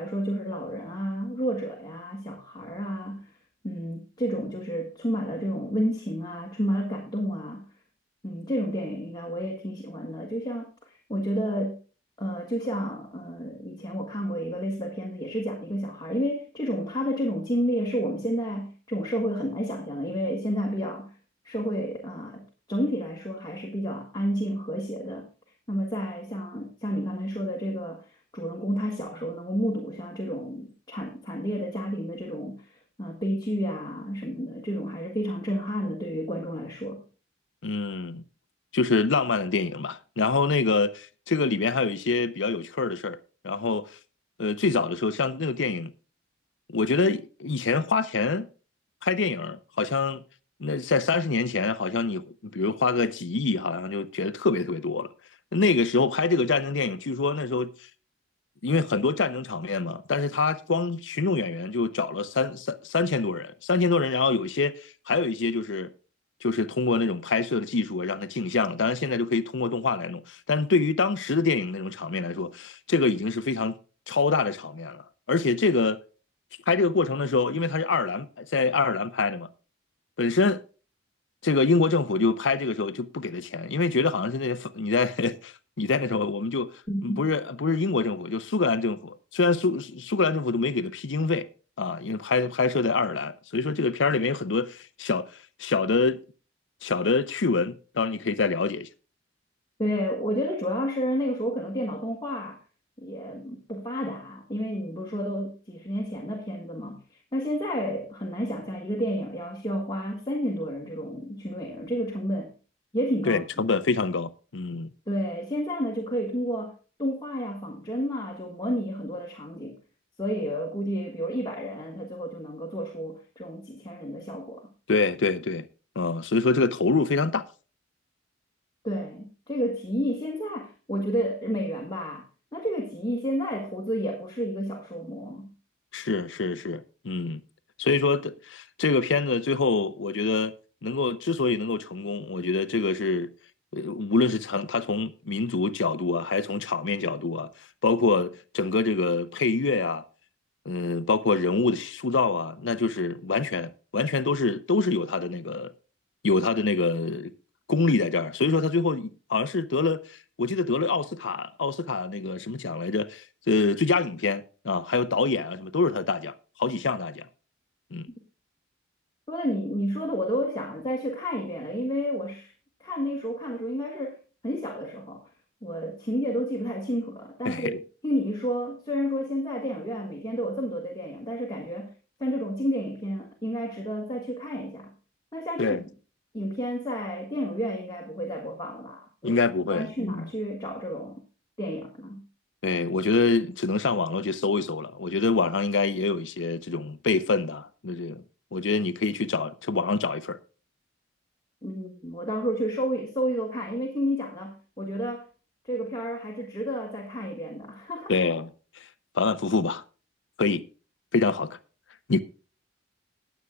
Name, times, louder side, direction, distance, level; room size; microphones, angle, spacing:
voice 1, 0.0-3.3 3.6-7.7 8.2-11.8 12.2-21.1 21.4-25.3 25.7-28.1 28.3-32.7 33.0-37.0 86.9-87.2 99.8-102.6 103.0-112.5 112.9-113.4 115.1-116.7 117.0-119.8 120.2-124.7 128.8-132.2 132.5-135.5 169.3-172.5 172.8-175.2 175.6-177.8 178.0-181.9 182.2-184.9 185.3-185.8 186.3-189.4 189.7-191.2 191.6-192.2 201.6-205.3 205.7-208.1, equal, 25° left, 1.7 m, -30 dB
voice 2, 37.6-38.2 38.7-43.2 43.4-44.0 44.4-45.9 46.7-48.5 49.0-50.2 50.6-55.1 55.5-57.7 58.6-65.9 66.4-73.8 74.1-76.0 76.7-79.5 80.2-80.6 81.4-86.7 87.0-91.5 91.8-95.3 95.6-96.2 96.8-98.9 113.3-114.9 124.9-125.7 126.0-127.4 135.9-137.4 137.8-140.5 140.8-143.3 143.7-147.5 147.8-150.0 150.7-155.7 156.2-157.3 157.7-166.3 166.6-167.3 167.9-168.1 177.4-177.7 185.6-185.8 189.2-190.3 192.6-198.2 198.5-200.4 208.1-208.5 209.1-209.8 210.4-210.6 211.1-211.6 212.1-212.2, left 4 dB, 90° left, 0.7 m, -25 dB
21.0 x 8.1 x 2.3 m
head